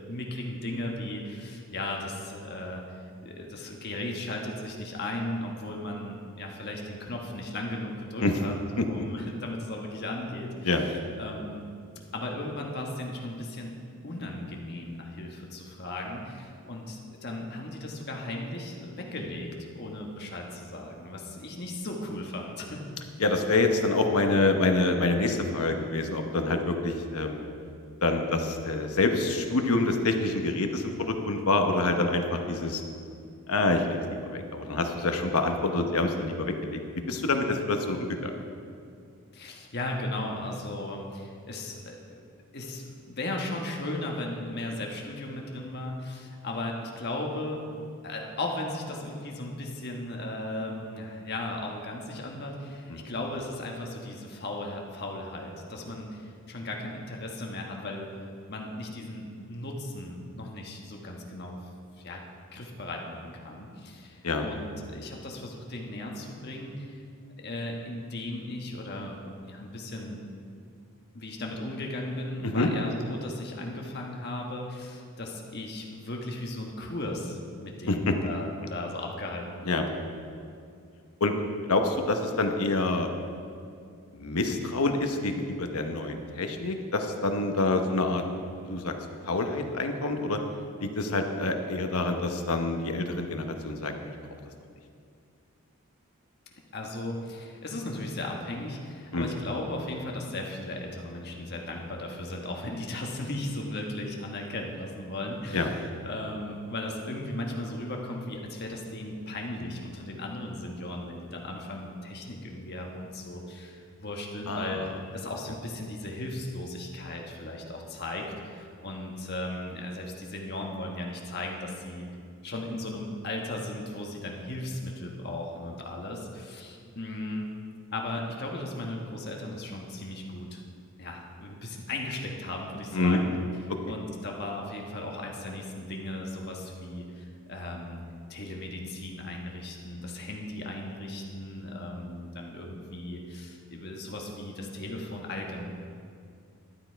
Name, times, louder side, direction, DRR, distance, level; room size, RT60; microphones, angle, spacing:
voice 1, 0.1-8.5 8.9-11.7 12.1-13.7 14.0-22.8 39.3-42.2 42.5-47.6 48.0-58.1 58.5-61.6 62.0-62.2 62.5-67.0 67.4-70.2 71.1-79.8 96.7-114.8 115.1-122.1 122.4-127.5 127.9-130.6 131.0-133.3 133.9-138.0 138.3-145.7, left 1 dB, 45° left, 0 dB, 1.3 m, -36 dB
voice 2, 23.2-27.4 28.0-32.8 33.5-36.8 37.1-38.3 52.9-53.0 64.2-64.5 72.4-72.7 77.9-78.1 79.6-79.8 81.2-81.3 81.7-83.1 84.1-88.2 88.6-88.9 89.2-90.4 90.8-93.9 99.1-99.3 105.5-105.7 114.5-114.7 132.9-133.2, left 2 dB, 80° left, 5 dB, 1.0 m, -26 dB
12.0 x 9.1 x 4.6 m, 2.4 s
head